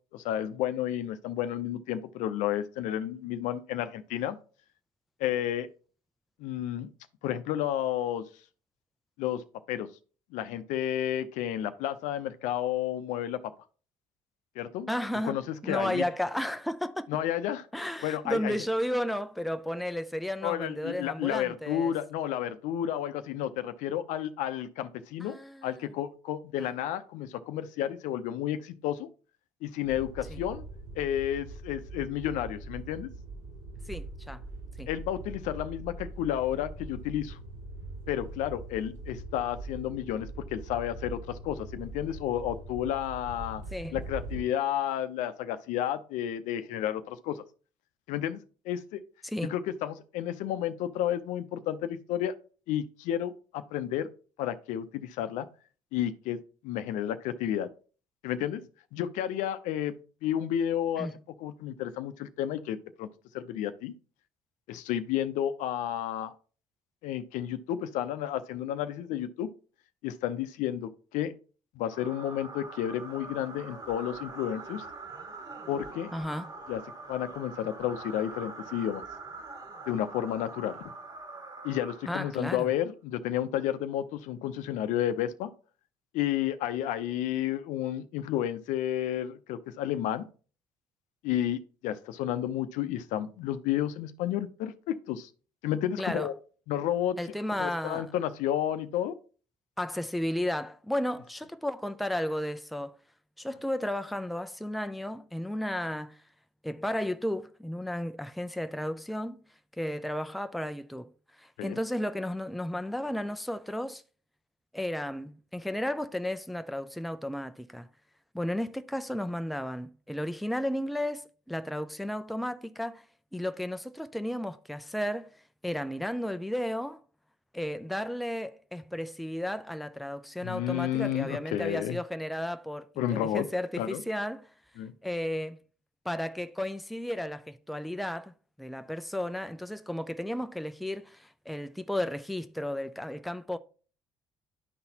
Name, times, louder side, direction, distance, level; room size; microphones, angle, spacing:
voice 1, 0.1-4.4 5.2-5.7 6.4-6.9 7.2-8.2 9.2-9.9 10.3-13.5 14.6-14.9 15.2-16.0 17.1-18.5 20.4-25.4 25.6-29.1 29.6-30.6 31.0-33.1 34.9-37.4 38.1-43.6 43.9-47.4 48.1-48.4 48.6-49.0 49.5-52.3 52.7-54.1 54.4-55.5 55.9-57.7 58.2-58.6 58.9-61.1 61.4-63.1 63.3-63.9 64.7-66.3 67.0-69.5 70.0-71.3 71.8-74.8 75.7-76.1 76.7-76.8 77.1-79.0 79.9-80.8 81.6-85.5 86.1-90.3 91.2-95.3 95.6-96.3 96.7-97.2 97.6-99.1 111.6-111.8 130.4-132.0 133.0-133.5 133.8-134.0 134.8-134.9, left 11 dB, 70° left, 0.6 m, -31 dB
voice 2, 14.9-17.1 17.7-21.9 25.2-25.8 26.6-26.7 30.3-30.4 33.9-34.4 34.8-34.9 43.7-44.0 49.2-49.6 61.0-61.2 76.1-76.5 82.1-82.7 96.0-96.3 97.2-98.1 99.8-103.0 103.4-106.2 106.6-109.4 109.8-111.1 111.4-114.0 114.7-117.9 118.3-123.1 123.3-125.3 125.6-127.0 127.5-134.5 135.0-135.6 136.0-143.6, left 1 dB, ahead, 0.5 m, -33 dB
sound 1, 29.8-44.4, right 2 dB, 75° right, 4.1 m, -42 dB
sound 2, 71.9-82.7, right 3 dB, 30° right, 1.6 m, -44 dB
11.5 x 4.0 x 2.8 m
hypercardioid pair, 65°, 13 cm